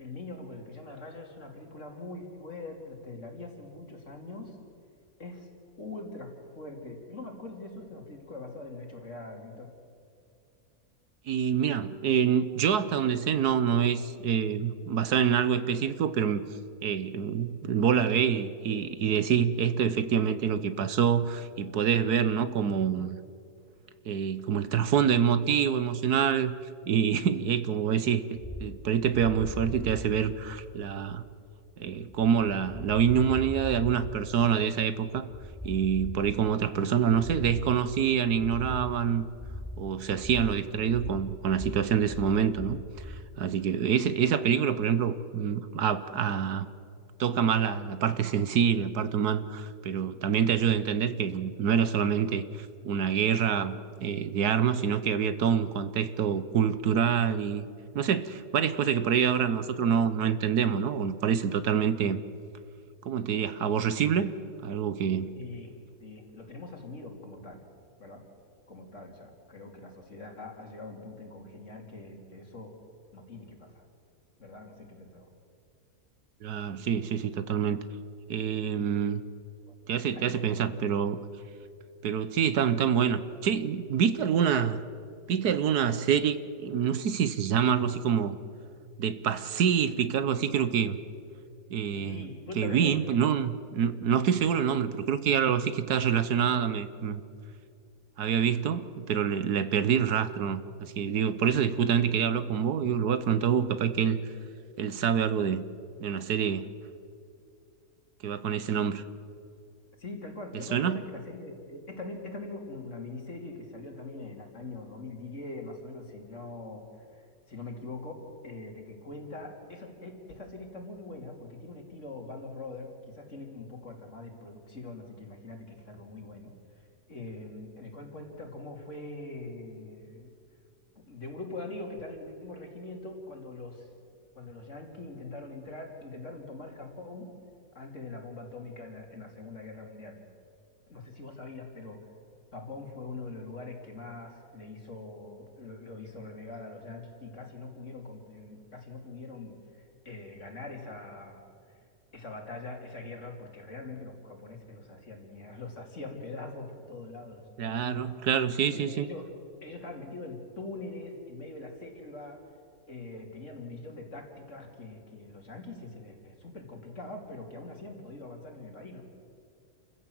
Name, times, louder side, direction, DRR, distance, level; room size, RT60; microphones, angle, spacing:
voice 1, 0.0-4.6 5.2-5.5 5.8-9.7 65.4-65.7 66.0-67.6 68.0-68.3 68.7-72.8 73.1-73.8 74.4-75.3 78.7-79.0 79.7-79.8 80.1-80.8 91.9-93.2 101.7-101.9 102.4-102.5 110.0-116.8 117.1-126.5 127.1-130.3 131.0-133.9 134.3-137.3 137.7-140.2 140.9-142.1 142.5-151.4 151.7-151.8 152.1-158.0 158.5-159.4 159.6-162.4 162.9-169.1, left 2 dB, 50° left, 2 dB, 3.2 m, -43 dB
voice 2, 11.3-16.4 16.8-23.2 24.1-26.5 26.9-28.2 28.6-31.2 31.8-35.3 35.6-39.3 39.8-46.7 47.2-57.7 57.9-62.2 63.0-64.3 64.6-65.3 76.4-77.8 78.3-79.2 79.9-81.2 82.0-84.8 85.3-88.4 89.0-91.0 91.7-92.3 92.6-97.2 98.2-104.2 104.8-105.6 106.0-106.7 108.2-109.0 110.7-111.0 157.6-159.1, right 8 dB, 75° right, 13 dB, 1.5 m, -26 dB
sound 1, 28.4-43.3, left 1 dB, 5° left, 0.5 m, -41 dB
29.0 x 15.0 x 7.8 m, 2.4 s
omnidirectional pair, 1.7 m